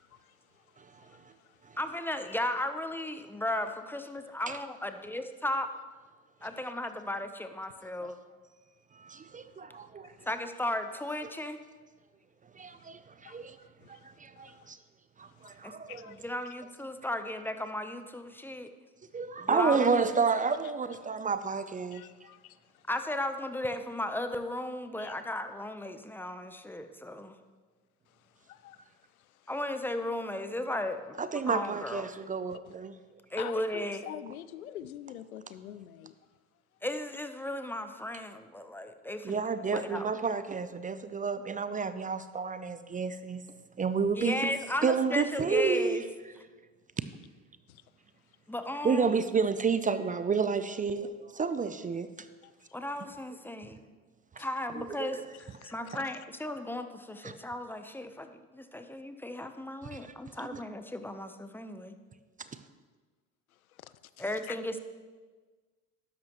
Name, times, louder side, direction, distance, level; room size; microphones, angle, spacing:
voice 1, 0.0-1.8 2.3-2.4 6.4-6.7 7.7-7.8 9.6-10.3 12.6-12.9 13.2-14.7 15.2-16.5 21.9-22.9 25.0-25.2 28.1-29.6 32.5-32.8 33.3-36.1 47.7-47.9 48.3-48.4 52.4-52.7 54.4-54.5 55.3-56.2 63.5-64.6, left 11 dB, 90° left, 0.5 m, -49 dB
voice 2, 0.8-1.3 1.6-1.8 4.5-4.6 8.9-10.1 12.5-13.6 13.9-14.8 15.2-16.1 19.1-22.0 31.2-33.0 39.2-43.4 43.8-44.5 44.8-46.0 48.8-52.3 54.7-55.2 57.2-57.3 59.9-60.1 60.4-60.6, right 5 dB, 20° right, 0.5 m, -30 dB
voice 3, 1.8-5.7 6.4-8.2 10.3-11.6 15.6-15.7 16.2-18.7 19.4-20.2 22.9-27.4 29.5-31.1 31.5-32.1 33.3-34.0 36.8-39.4 39.7-40.1 44.2-46.0 48.5-49.2 52.7-53.8 54.4-55.2 55.6-62.0 64.2-64.8, left 1 dB, 5° left, 0.8 m, -35 dB
12.0 x 10.0 x 3.1 m
hypercardioid pair, 65°, 42 cm